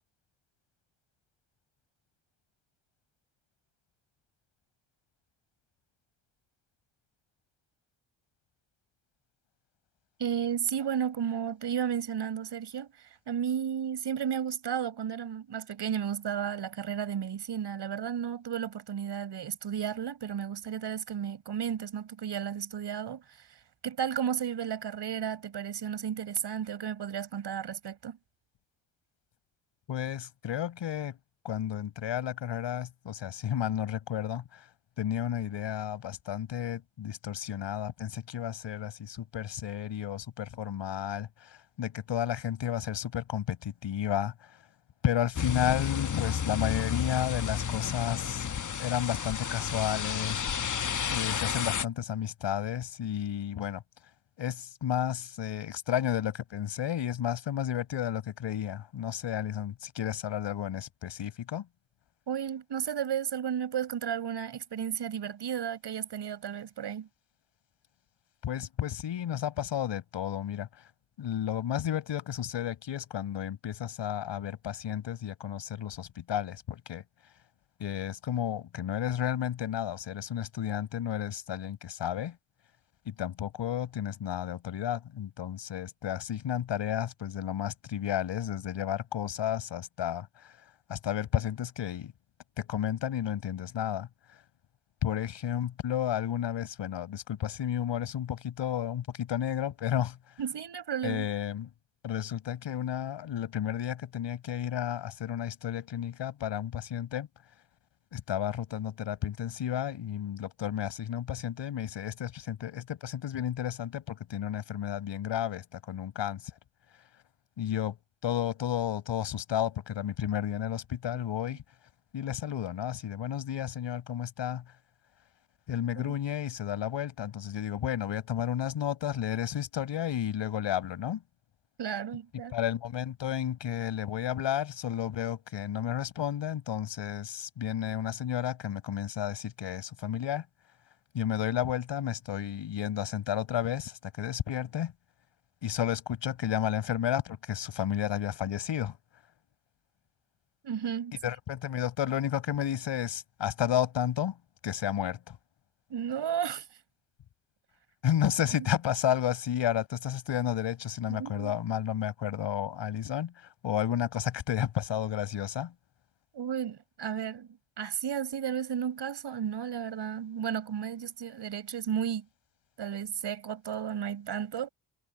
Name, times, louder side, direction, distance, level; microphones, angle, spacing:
voice 1, 10.2-28.2 62.3-67.1 100.4-101.3 126.0-126.2 131.8-132.6 150.6-151.2 155.9-156.7 161.1-161.6 166.3-167.5 167.8-172.3 172.8-174.7, right 8 dB, 60° right, 5.8 m, -33 dB
voice 2, 29.9-31.2 31.4-34.6 35.0-44.6 45.0-48.5 48.8-50.8 51.1-53.8 54.4-61.7 68.4-70.7 71.2-77.0 77.8-82.4 83.0-90.6 90.9-92.1 92.6-94.1 95.0-100.2 101.0-101.7 102.0-107.3 108.1-116.5 117.6-118.0 118.2-121.6 122.1-124.6 125.7-131.2 132.5-140.4 141.1-144.9 145.6-149.0 151.2-154.4 154.6-155.4 158.0-165.7, left 10 dB, 65° left, 6.4 m, -32 dB
sound 1, 45.3-51.8, left 7 dB, 40° left, 1.3 m, -32 dB
hypercardioid pair, 50°, 46 cm